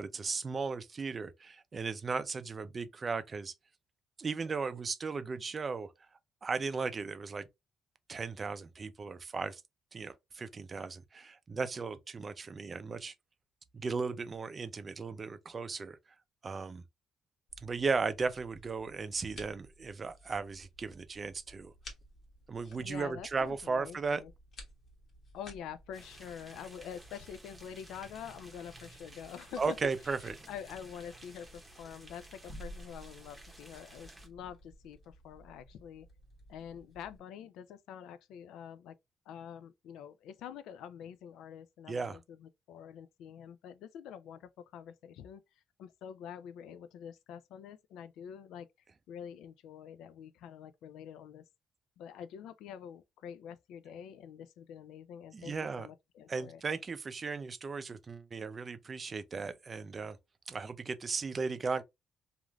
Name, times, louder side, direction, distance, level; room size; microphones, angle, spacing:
voice 1, 0.0-3.5 4.2-5.9 6.4-7.5 8.1-9.6 9.9-13.1 13.7-16.0 16.4-16.8 17.6-21.7 22.5-24.2 29.6-30.3 41.9-42.2 55.3-55.9 56.3-60.2 60.5-61.8, right 4 dB, 35° right, 0.4 m, -36 dB
sound 1, 17.5-37.2, equal, 55° left, 1.4 m, -55 dB
voice 2, 22.8-24.3 25.3-29.8 30.3-36.1 36.5-38.9 39.3-45.4 45.8-48.7 49.1-51.4 52.0-56.6, left 8 dB, 90° left, 0.3 m, -46 dB
sound 2, 25.9-34.3, right 1 dB, 15° right, 1.0 m, -55 dB
3.1 x 2.5 x 2.3 m
cardioid pair, 90°, 0 cm